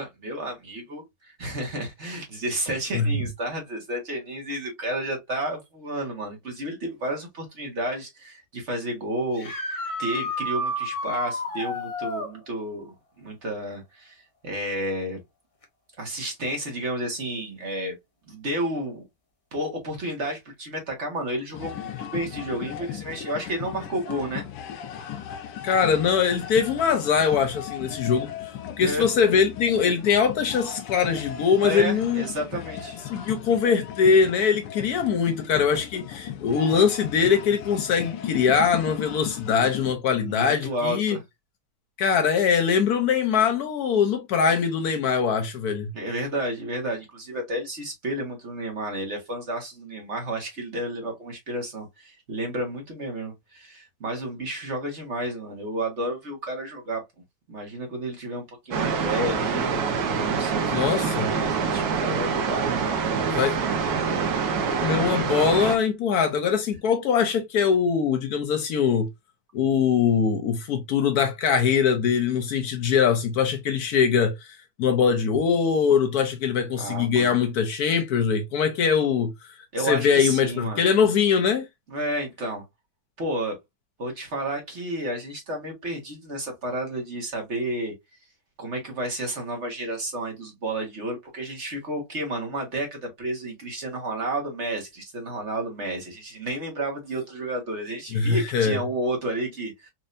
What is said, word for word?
Meu amigo, dezessete aninhos, tá? dezessete aninhos e o cara já tá voando, mano. Inclusive, ele teve várias oportunidades de fazer gol, teve, criou muito espaço, deu muito, muito, muita é, assistência, digamos assim, é, deu oportunidade pro time atacar, mano. Ele jogou muito bem esse jogo, infelizmente. Eu acho que ele não marcou gol, né? Cara, não, ele teve um azar, eu acho, assim, nesse jogo. Porque é. se você ver, ele tem, ele tem altas chances claras de gol, mas é, ele não exatamente. conseguiu converter, né? Ele cria muito, cara. Eu acho que o lance dele é que ele consegue criar numa velocidade, numa qualidade muito que... alta. Cara, é, lembra o Neymar no, no prime do Neymar, eu acho, velho. É verdade, é verdade. Inclusive, até ele se espelha muito no Neymar, né? Ele é fãzaço do Neymar, eu acho que ele deve levar como inspiração. Lembra muito mesmo. Mas o bicho joga demais, mano. Eu adoro ver o cara jogar, pô. Imagina quando ele tiver um pouquinho mais velho. Nossa. Vai comer uma bola empurrada. Agora, assim, qual tu acha que é o, digamos assim, o, o, o futuro da carreira dele no sentido geral? Assim, tu acha que ele chega numa bola de ouro? Tu acha que ele vai conseguir ah, ganhar muitas Champions? Véio? Como é que é o... Eu você vê aí o médico? Porque ele é novinho, né? É, então. Pô... Vou te falar que a gente tá meio perdido nessa parada de saber como é que vai ser essa nova geração aí dos bola de ouro, porque a gente ficou o quê, mano? Uma década preso em Cristiano Ronaldo, Messi, Cristiano Ronaldo, Messi. A gente nem lembrava de outros jogadores. A gente via que tinha um ou outro ali que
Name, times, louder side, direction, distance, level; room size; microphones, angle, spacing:
voice 1, 0.0-15.2 16.0-18.0 18.3-19.0 19.5-24.4 28.8-29.1 31.6-33.0 40.2-41.2 45.9-57.0 57.5-59.7 60.1-62.8 76.8-77.3 79.7-80.8 81.9-82.6 83.2-83.6 84.0-87.9 88.6-99.9, right 1 dB, 45° right, 1.5 m, -31 dB
sound 1, 9.3-12.3 15.6-15.7 17.8-17.9 24.1-24.2, left 1 dB, 35° left, 0.6 m, -30 dB
sound 2, 21.5-39.9, left 10 dB, 85° left, 1.3 m, -36 dB
voice 2, 25.6-28.3 28.8-32.3 33.1-41.2 42.0-45.9 60.7-61.3 63.3-63.5 64.8-69.1 69.5-79.5 79.8-81.6 98.1-98.8, left 6 dB, 70° left, 1.1 m, -22 dB
sound 3, 58.7-65.8, right 5 dB, 65° right, 1.3 m, -25 dB
4.3 x 2.7 x 2.4 m
omnidirectional pair, 1.8 m